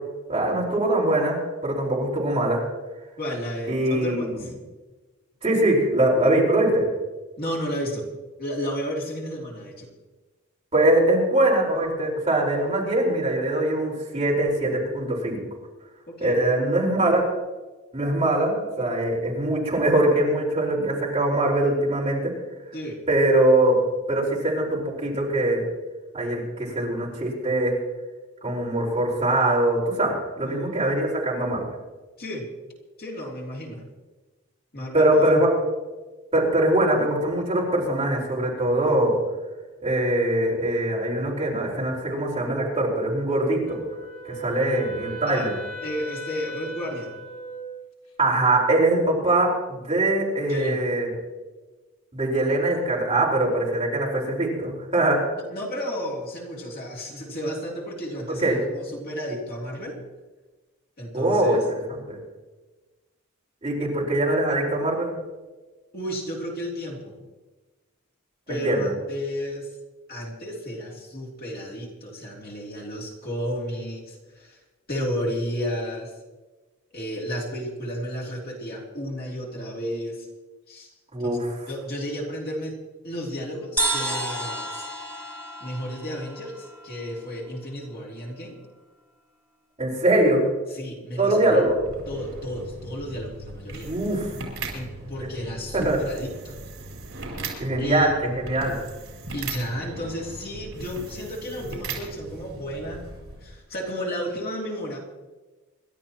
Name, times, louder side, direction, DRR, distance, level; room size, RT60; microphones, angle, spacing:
voice 1, 0.3-2.6 3.7-4.3 5.4-6.9 10.7-15.4 16.2-17.2 17.9-22.3 23.1-23.8 24.1-25.6 26.1-27.8 28.4-31.6 34.9-35.5 36.3-39.1 39.8-43.8 44.2-45.5 48.2-51.1 52.1-55.2 58.4-58.6 61.1-61.6 61.9-62.2 63.6-65.1 68.5-68.9 81.1-81.5 89.8-90.4 91.2-91.7 93.8-94.3 95.7-96.0 97.6-98.8, right 1 dB, 25° right, -5 dB, 4.7 m, -22 dB
voice 2, 3.2-4.5 7.4-8.1 8.4-9.9 16.1-16.5 22.7-23.0 30.4-30.8 32.2-32.5 33.0-33.8 34.7-35.4 45.3-45.5 45.8-47.1 50.5-50.8 55.3-60.0 61.0-61.6 65.9-67.2 68.5-69.7 70.1-74.6 74.9-76.1 76.9-80.3 80.7-80.9 81.2-81.4 81.7-82.8 83.0-85.0 85.6-88.6 90.7-91.7 92.1-93.9 94.7-96.6 97.8-98.2 99.3-103.0 103.4-105.0, equal, 45° left, -2 dB, 2.8 m, -32 dB
Wind instrument woodwind instrument, 43.7-47.7, right 2 dB, 65° left, 3.6 m, -37 dB
sound 1, 83.8-87.3, right 1 dB, 5° left, 2.1 m, -30 dB
sound 2, 91.6-103.6, right 2 dB, 65° right, 4.7 m, -38 dB
27.0 x 12.5 x 3.0 m, 1.2 s
head